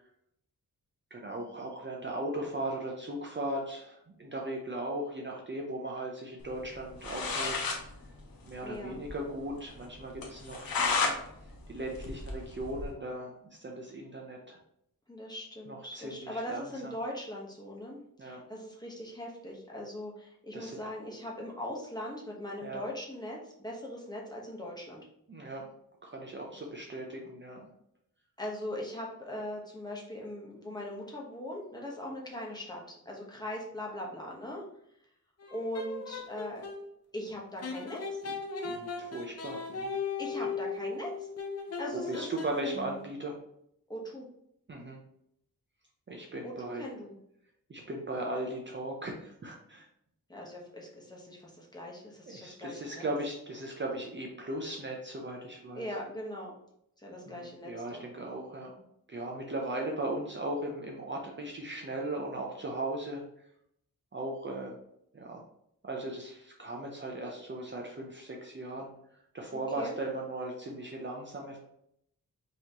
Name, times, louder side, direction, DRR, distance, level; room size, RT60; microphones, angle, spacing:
voice 1, 1.1-7.6 8.5-11.0 11.7-14.6 15.7-16.6 18.2-18.6 20.5-20.8 22.6-22.8 25.3-25.7 26.0-27.7 38.6-39.9 42.1-43.4 44.7-45.0 46.1-46.9 47.7-49.9 52.3-55.9 57.3-58.7 59.1-63.3 64.1-64.8 65.1-65.4 65.8-68.9 69.3-71.6, right 1 dB, 35° right, 0 dB, 0.6 m, -37 dB
sound 1, 6.7-6.8 7.0-7.8 8.2-8.3 8.5-8.6 9.0-9.1 9.5-9.6 10.2-11.2 11.5-12.9, left 4 dB, 75° left, 0.9 m, -31 dB
voice 2, 8.6-9.0 15.1-25.1 28.4-34.6 35.5-36.6 37.1-38.2 40.2-41.3 41.8-42.3 43.9-44.3 46.4-47.2 50.3-53.1 55.7-56.5 57.0-58.1 69.5-70.0, left 1 dB, 10° left, -3 dB, 1.1 m, -40 dB
sound 2, 35.4-36.8 37.6-43.1, left 4 dB, 45° left, 0.7 m, -37 dB
5.5 x 3.0 x 2.9 m, 0.74 s
wide cardioid pair, 150°, 35 cm